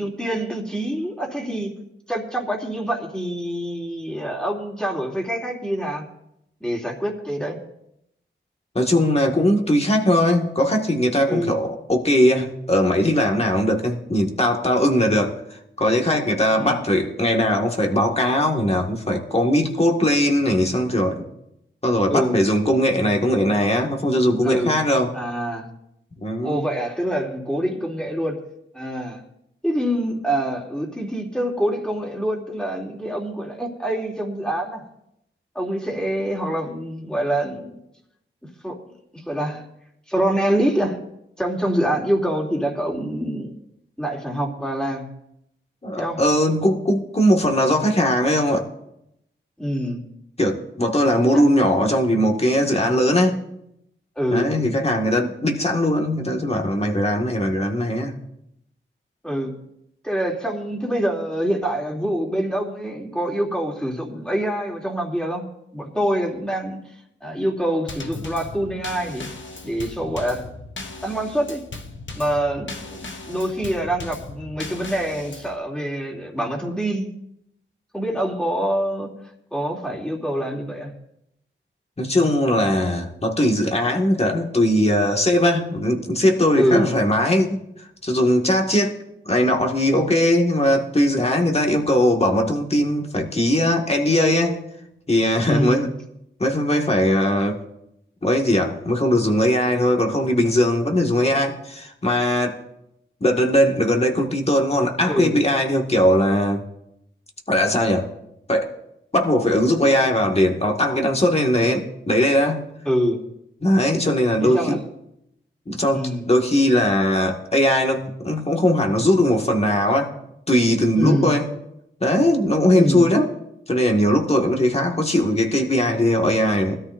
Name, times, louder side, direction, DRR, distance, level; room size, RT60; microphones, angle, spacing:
voice 1, 0.0-1.7 2.1-6.0 6.6-7.6 11.3-11.5 16.6-16.8 22.1-22.4 24.4-24.8 25.1-25.6 26.4-28.4 28.7-29.2 29.6-34.8 35.5-37.8 38.6-38.8 39.1-39.6 40.1-41.0 41.4-43.6 44.0-45.1 46.0-46.2 49.6-50.0 51.3-51.4 54.2-54.5 59.2-59.5 60.0-65.4 65.7-66.8 67.2-69.3 69.6-70.5 71.0-71.6 72.1-77.1 77.9-79.1 79.5-80.9 86.6-86.9 95.5-95.9 105.1-105.4 112.8-113.2 114.4-114.8 115.9-116.3 120.9-121.3 122.7-123.0, equal, 5° left, -1 dB, 2.9 m, -25 dB
voice 2, 8.8-15.4 15.8-21.2 21.8-25.1 26.2-26.6 45.8-48.7 50.4-53.4 54.3-58.2 82.0-87.6 88.0-89.0 89.3-94.6 95.1-95.9 96.4-97.6 98.2-102.6 103.2-106.6 107.5-108.1 108.5-108.7 109.1-112.7 113.6-114.8 115.7-120.1 120.5-121.5 122.0-123.3 123.7-126.8, left 1 dB, 30° left, 1 dB, 2.0 m, -20 dB
Drum kit / Snare drum / Bass drum, 67.9-75.6, left 3 dB, 65° left, 1.4 m, -37 dB
21.0 x 13.0 x 2.7 m, 0.81 s
wide cardioid pair, 70°, 21 cm